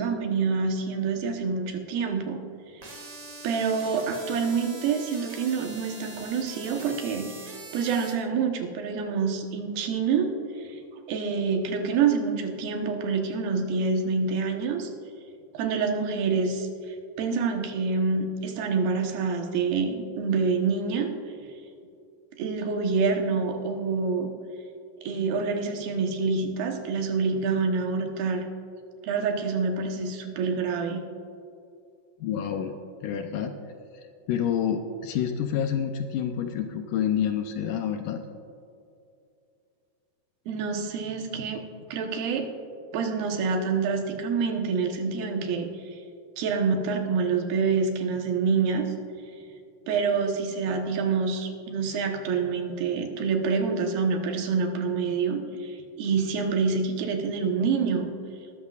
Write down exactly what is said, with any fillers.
han venido haciendo desde hace mucho tiempo, pero actualmente siento que no, no es tan conocido porque pues ya no se ve mucho, pero digamos en China eh, creo que no hace mucho tiempo, por lo que unos diez, veinte años, cuando las mujeres pensaban que um, estaban embarazadas de un bebé niña, el gobierno o eh, organizaciones ilícitas las obligaban a abortar. La verdad que eso me parece súper grave. Wow, de verdad. Pero si esto fue hace mucho tiempo, yo creo que hoy en día no se da, ¿verdad? No sé, es que creo que pues no se da tan drásticamente en el sentido en que quieran matar como a los bebés que nacen niñas, pero si se da, digamos, no sé, actualmente tú le preguntas a una persona promedio y siempre dice que quiere tener un niño,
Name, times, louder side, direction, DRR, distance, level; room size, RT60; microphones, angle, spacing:
voice 1, 0.0-2.4 3.4-7.3 7.7-10.3 10.6-10.8 11.1-14.9 15.5-21.1 22.4-24.3 25.0-28.5 29.0-31.0 40.5-41.6 41.9-42.5 42.9-46.0 46.4-48.9 49.9-58.1, right 5 dB, 90° right, 3 dB, 3.0 m, -27 dB
sound 1, 2.8-8.1, right 2 dB, 35° right, 1.5 m, -43 dB
voice 2, 32.2-32.7 33.0-33.5 34.3-38.2, left 8 dB, 75° left, 5 dB, 2.0 m, -28 dB
20.0 x 13.5 x 2.4 m, 2.6 s
omnidirectional pair, 4.2 m